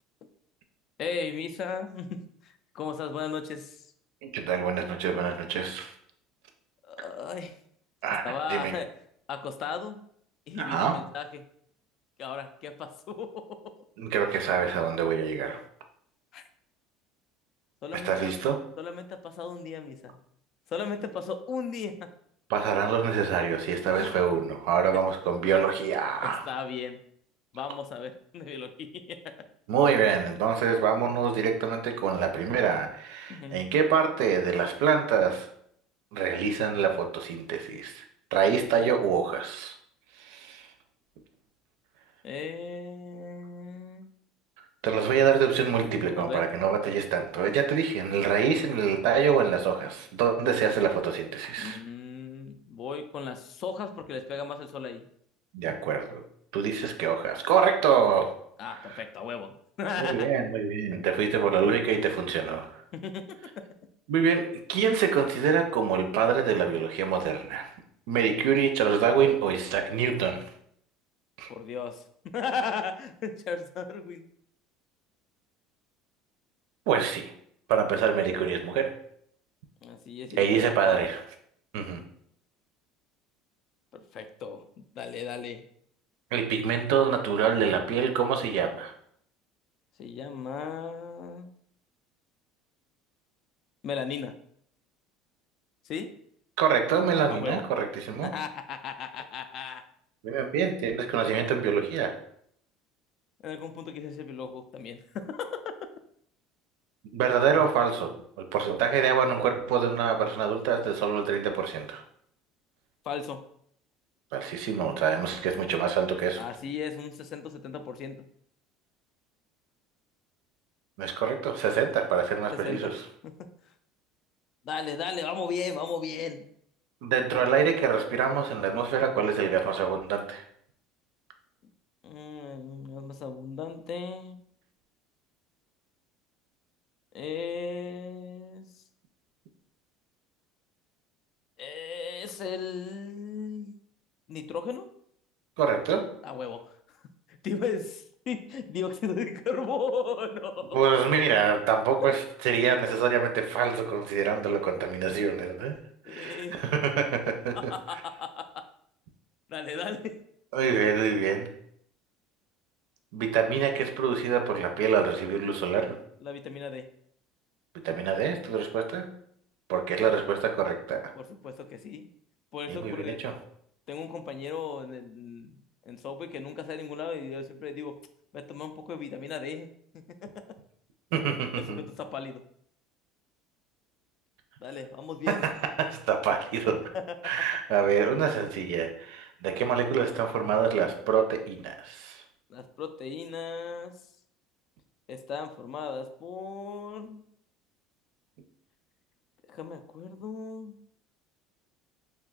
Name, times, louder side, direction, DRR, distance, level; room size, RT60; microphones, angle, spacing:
voice 1, 1.0-3.9 6.8-7.6 8.2-8.9 9.3-10.0 10.5-11.5 12.2-13.7 16.3-16.4 17.8-18.3 18.8-20.2 20.7-22.1 23.9-24.2 26.2-27.0 27.5-29.4 33.3-33.6 38.5-39.1 42.2-44.1 46.2-46.5 51.6-55.1 58.6-60.3 62.9-63.7 71.5-74.3 79.8-80.5 80.8-81.0 83.9-85.6 90.0-91.5 93.8-94.3 95.8-96.1 97.3-97.6 98.2-99.8 103.4-105.7 113.0-113.4 116.4-118.3 122.5-122.9 123.2-123.3 124.6-126.5 132.0-134.4 137.1-138.8 141.6-143.7 144.3-144.9 146.2-146.8 147.3-150.8 156.0-156.6 157.5-158.6 159.5-160.2 166.2-166.9 171.2-172.1 172.5-173.2 173.9-175.6 175.9-178.0 178.3-179.7 180.2-180.3 181.6-182.4 184.6-185.5 186.9-187.3 192.5-194.0 195.1-197.3 199.5-200.8, left 6 dB, 45° left, 9 dB, 0.3 m, -36 dB
voice 2, 4.2-5.9 8.0-8.8 10.6-11.0 14.0-15.6 17.9-18.6 22.5-26.5 29.7-35.5 36.1-38.0 38.3-39.7 40.2-40.7 44.8-51.8 55.5-56.2 56.5-58.3 58.7-59.0 60.0-62.8 64.1-67.7 68.1-70.5 71.4-71.5 76.9-77.3 77.7-78.9 80.4-81.2 81.7-82.0 86.3-88.9 96.6-98.3 100.2-102.2 107.1-112.0 114.3-116.4 121.0-123.0 127.0-130.4 145.6-146.2 150.7-155.8 156.1-158.0 160.5-161.5 163.1-166.0 167.7-169.1 169.7-171.1 172.7-173.3 181.1-181.8 185.3-185.5 185.8-186.8 187.2-192.2, right 7 dB, 75° right, 7 dB, 0.4 m, -26 dB
2.5 x 2.3 x 3.8 m, 0.67 s
cardioid pair, 140°, 0 cm